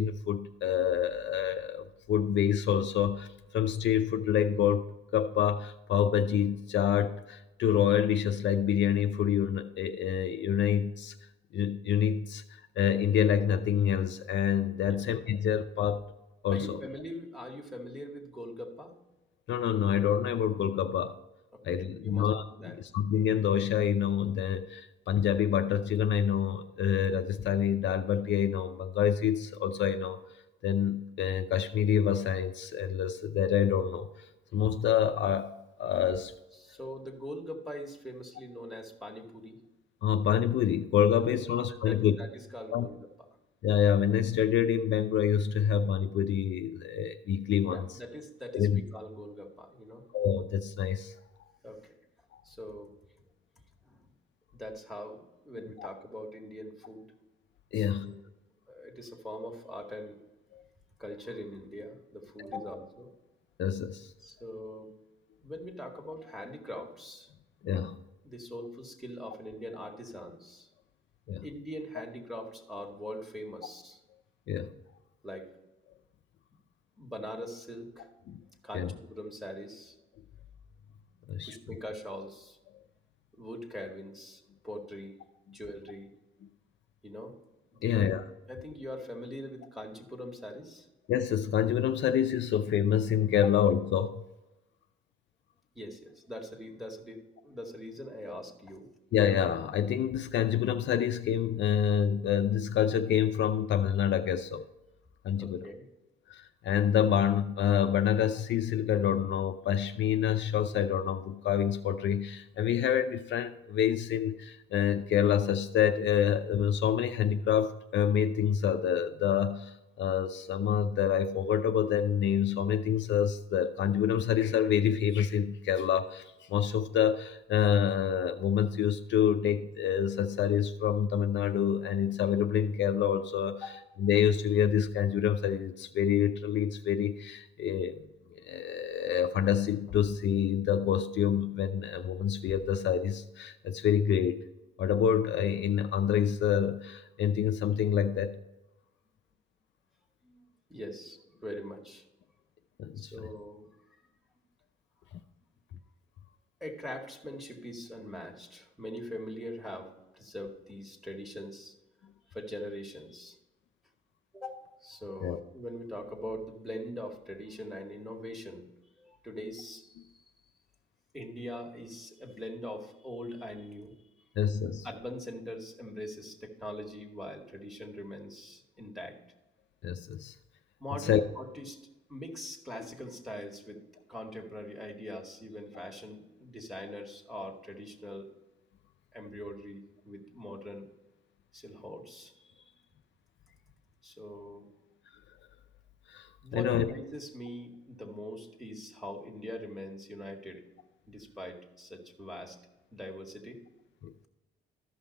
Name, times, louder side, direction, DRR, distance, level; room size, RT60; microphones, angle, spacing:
voice 1, 0.0-3.3 3.5-4.8 5.1-11.1 11.5-16.0 16.4-16.8 19.5-21.1 21.6-30.2 30.6-34.1 34.5-36.3 40.0-42.2 42.7-42.9 43.6-47.8 48.5-48.8 50.1-51.1 52.3-52.4 55.8-55.9 57.7-58.2 60.5-60.6 63.6-64.1 67.6-68.0 71.3-71.4 74.5-74.7 78.3-78.4 78.7-78.9 81.3-81.5 87.8-88.2 91.1-94.2 99.1-104.6 105.2-105.7 106.3-133.6 134.0-138.0 138.3-144.4 144.8-148.4 152.8-153.1 165.2-165.4 174.4-174.9 179.8-180.3 181.0-181.2 196.1-196.9 204.0-204.3, left 9 dB, 65° left, 7 dB, 0.6 m, -27 dB
voice 2, 16.5-18.9 21.5-22.8 36.6-39.6 41.4-41.5 41.8-43.3 47.7-50.0 51.6-52.0 52.4-52.9 53.8-54.1 54.5-57.1 57.7-58.2 58.7-60.2 61.0-63.1 64.2-64.9 65.4-67.3 68.2-70.7 71.4-74.0 75.2-75.5 77.0-78.1 78.5-80.0 81.4-82.6 83.3-85.2 85.5-86.1 87.0-87.3 87.7-88.2 88.5-90.9 95.7-98.9 105.4-105.9 133.6-133.7 150.2-152.0 153.0-153.7 156.6-161.7 162.3-163.4 164.3-168.7 169.0-170.2 171.1-173.9 174.8-179.2 180.8-181.8 182.1-183.8 184.1-188.3 189.1-190.9 191.5-192.7 194.0-194.7 196.4-200.6 201.1-202.6 202.9-203.6, left 1 dB, ahead, -1 dB, 2.1 m, -43 dB
14.0 x 5.7 x 4.2 m, 1.0 s
cardioid pair, 90°, 20 cm